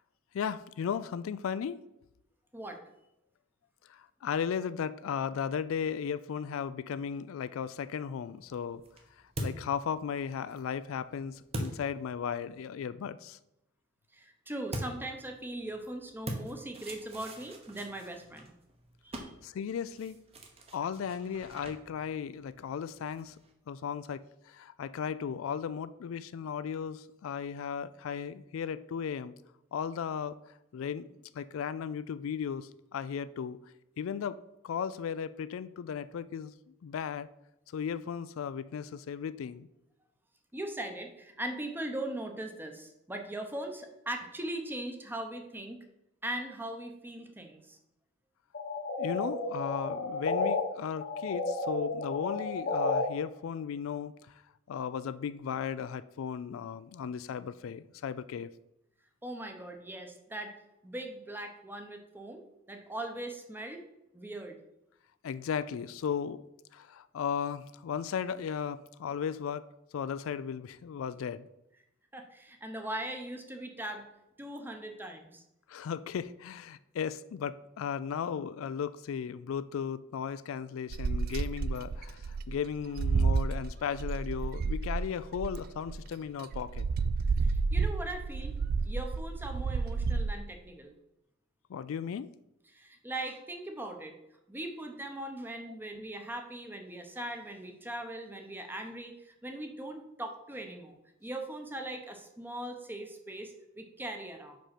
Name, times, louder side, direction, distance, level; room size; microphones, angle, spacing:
voice 1, 0.3-1.8 3.9-8.8 9.4-13.4 19.4-20.2 20.7-23.4 23.7-29.3 29.7-30.4 30.7-33.6 34.0-36.5 36.8-37.3 37.7-39.7 49.0-54.4 54.7-58.5 65.2-66.4 66.7-69.6 69.9-71.5 75.7-86.9 91.7-92.3, left 7 dB, 80° left, 0.3 m, -36 dB
sound 1, 8.2-12.6 14.7-23.5, right 1 dB, 30° right, 1.0 m, -44 dB
voice 2, 14.1-18.5 19.0-19.3 40.5-45.8 46.2-47.8 59.2-60.5 60.8-62.4 62.7-63.8 64.1-64.6 72.1-74.1 74.4-75.4 87.4-88.5 88.8-90.9 92.7-94.1 94.5-104.6, right 1 dB, 10° right, 0.8 m, -40 dB
sound 2, 48.5-50.6 51.0-53.0, left 3 dB, 55° left, 1.0 m, -32 dB
sound 3, 80.9-86.0 86.5-90.3, right 4 dB, 50° right, 0.3 m, -30 dB
5.2 x 4.9 x 5.8 m
head